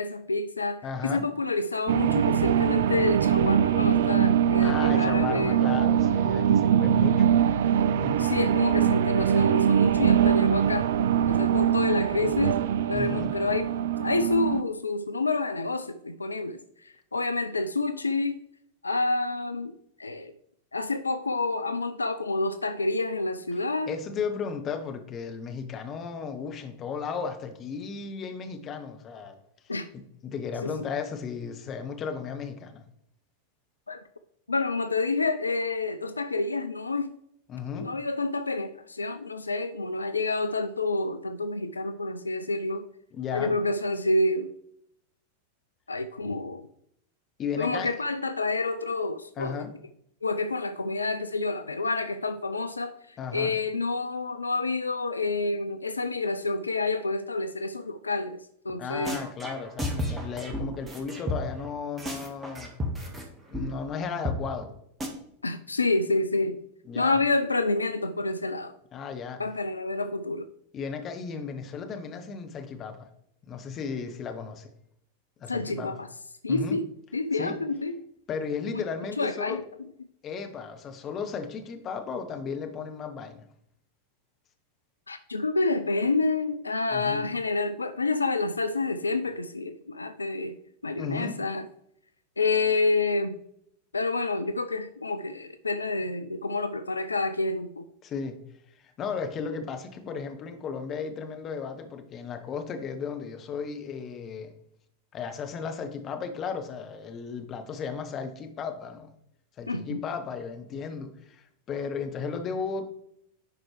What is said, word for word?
esa pizza. Ajá. Y se popularizó mucho posiblemente el shawarma. Ah, el shawarma, claro, sí, aquí se come mucho. Sí, aquí en Argentina se usa mucho y aprendiendo acá. Con toda la crisis, pero hay, hay su, su, su número de negocios disponibles. Obviamente el sushi. Um, eh, hace poco han montado como dos taquerías en la ciudad. Eso te iba a preguntar porque el mexicano, uff, en todo lado, hasta aquí hay mexicanos, o sea, te quería preguntar eso, si se ve mucho la comida mexicana. Bueno, como te dije, eh, dos taquerías, ¿no? Uh-huh. No ha habido tanta penetración, no sé, como no ha llegado tanto, tanto mexicano, por así decirlo. Ya. Yo creo que eso han sido, hay como, y ven como acá. que falta traer otros, Ajá. igual que con la comida, qué sé yo, la peruana, que es tan famosa, eh, no, no ha habido eh, esa migración que haya podido establecer esos locales. Entonces, ah, claro, o sea, como que el público todavía no, no, no, no es el adecuado. Sí, sí, sí. Ya. No ha habido emprendimientos por ese lado. Ah, ya. Para ver a futuro. Y ven acá, y en Venezuela también hacen salchipapa. No sé si, si la conoce. La salchipapa. Sí, uh-huh. sí, sí, sí, sí. Pero y es literalmente sí, solo, epa, o sea, solo salchicha y papa o también le ponen más vaina. Yo creo que depende. Uh, uh-huh. General, bueno, ya sabes, las salsas de siempre, que sí, tomate, mayonesa. Uh-huh. Eh... Pero bueno, digo que como que depende de cómo lo prepara cada quien. Sí. No, es que lo que pasa es que, por ejemplo, en Colombia hay tremendo debate porque en la costa, que es de donde yo soy, eh, allá se hacen la salchipapa y claro, o sea, el plato se llama salchipapa, ¿no? Salchichipapa, yo entiendo. Pero entonces los de Bogotá,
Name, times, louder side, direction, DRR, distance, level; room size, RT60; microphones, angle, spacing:
voice 1, 0.0-5.7 8.2-10.9 11.3-12.6 12.9-13.7 14.0-18.4 18.8-20.3 20.7-23.9 29.7-29.9 30.6-30.7 33.9-34.0 34.5-37.2 37.8-42.9 43.3-44.5 45.9-46.7 47.6-49.6 50.2-59.2 65.4-66.6 67.0-68.7 69.4-70.5 75.5-76.1 76.4-76.9 77.1-78.0 78.7-78.8 79.2-79.6 85.1-90.6 90.8-91.7 92.4-93.4 93.9-97.9 109.7-110.0, left 3 dB, 80° left, 10 dB, 0.3 m, -28 dB
voice 2, 0.8-1.2 4.6-7.4 7.9-8.3 12.9-13.3 23.9-29.3 29.9-32.8 37.5-37.9 43.1-43.5 47.4-47.9 49.4-49.7 53.2-53.5 58.8-62.7 63.5-64.7 66.9-67.2 68.9-69.4 70.7-73.1 73.5-74.7 75.4-76.0 76.5-76.8 77.3-77.6 78.3-79.6 80.2-83.5 86.9-87.3 91.0-91.4 98.0-98.4 99.0-104.5 105.1-109.1 109.6-112.8, left 6 dB, 30° left, 6 dB, 1.0 m, -35 dB
sound 1, 1.9-14.6, right 9 dB, 60° right, 0.3 m, -23 dB
sound 2, 58.7-58.8 59.0-61.7 62.0-63.2 63.5-63.6 63.9-64.0 64.2-64.4 64.6-64.7 65.0-65.1, left 1 dB, 15° right, 1.4 m, -32 dB
10.5 x 4.5 x 3.2 m, 0.72 s
figure-of-eight pair, 90°, 0 cm